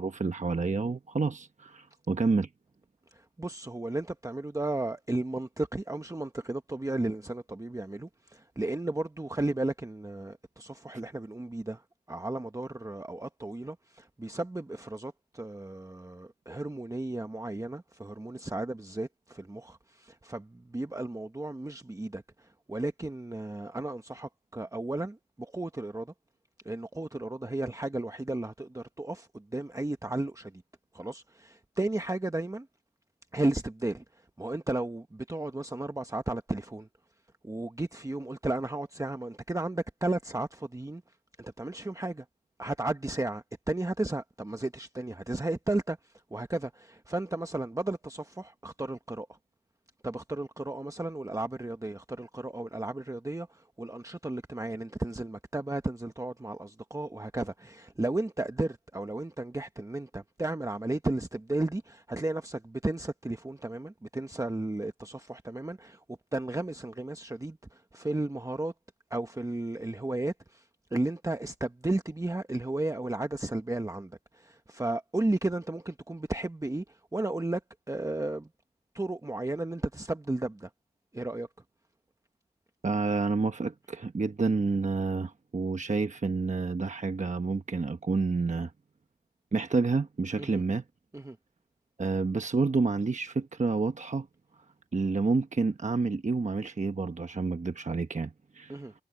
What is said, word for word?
الحروف اللي حواليا وخلاص واكمل. بص، هو اللي انت بتعمله ده المنطقي او مش المنطقي، ده الطبيعي اللي الانسان الطبيعي بيعمله. لان برضو خلي بالك ان التصفح اللي احنا بنقوم بيه ده على مدار اوقات طويلة بيسبب افرازات آه، هرمونية معينة، في هرمون السعادة بالذات في المخ. فبيبقى الموضوع مش بايدك، ولكن آه، انا انصحك اولا بقوة الارادة، لان قوة الارادة هي الحاجة الوحيدة اللي هتقدر تقف قدام اي تعلق شديد. خلاص. تاني حاجة دايما هي الاستبدال. ما هو انت لو بتقعد مثلا اربع ساعات على التليفون، وجيت في يوم قلت لا انا هقعد ساعة، ما انت كده عندك ثلاث ساعات فاضيين انت بتعملش فيهم حاجة. هتعدي ساعة التانية هتزهق، طب ما زهقتش التانية هتزهق التالتة، وهكذا. فانت مثلا بدل التصفح اختار القراءة. طب اختار القراءة مثلا والألعاب الرياضية، اختار القراءة والألعاب الرياضية والأنشطة الاجتماعية، ان انت تنزل مكتبة، تنزل تقعد مع الأصدقاء، وهكذا. لو انت قدرت او لو انت نجحت ان انت تعمل عملية الاستبدال دي، هتلاقي نفسك بتنسى التليفون تماما، بتنسى ال- التصفح تماما، وبتنغمس انغماس شديد في المهارات او في ال- الهوايات اللي انت استبدلت بيها الهواية او العادة السلبية اللي عندك. فقول لي كده انت ممكن تكون بتحب ايه، وانا اقول لك آه طرق معينة ان انت تستبدل ده بده. ايه رأيك؟ آه، انا موافقك جدا. آه، وشايف ان ده حاجة ممكن اكون آه، محتاجها بشكل مهم. ما. مهم. آه، بس برضو ما عنديش فكرة واضحة اللي ممكن اعمل ايه وما اعملش ايه برضو، عشان ما اكدبش عليك يعني. مهم.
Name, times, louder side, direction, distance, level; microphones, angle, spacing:
voice 1, 0.0-2.5 82.8-88.7 89.5-90.8 92.0-94.3 94.9-98.8, right 4 dB, 45° right, 1.1 m, -29 dB
voice 2, 3.1-26.1 26.6-30.6 30.9-32.7 33.3-36.9 37.4-41.0 41.4-42.3 42.6-49.4 50.0-68.7 69.1-77.6 77.9-78.5 78.9-80.7 81.1-81.5 90.4-90.6 91.1-91.4 98.7-98.9, right 2 dB, 20° right, 1.0 m, -34 dB
wide cardioid pair, 80°, 18 cm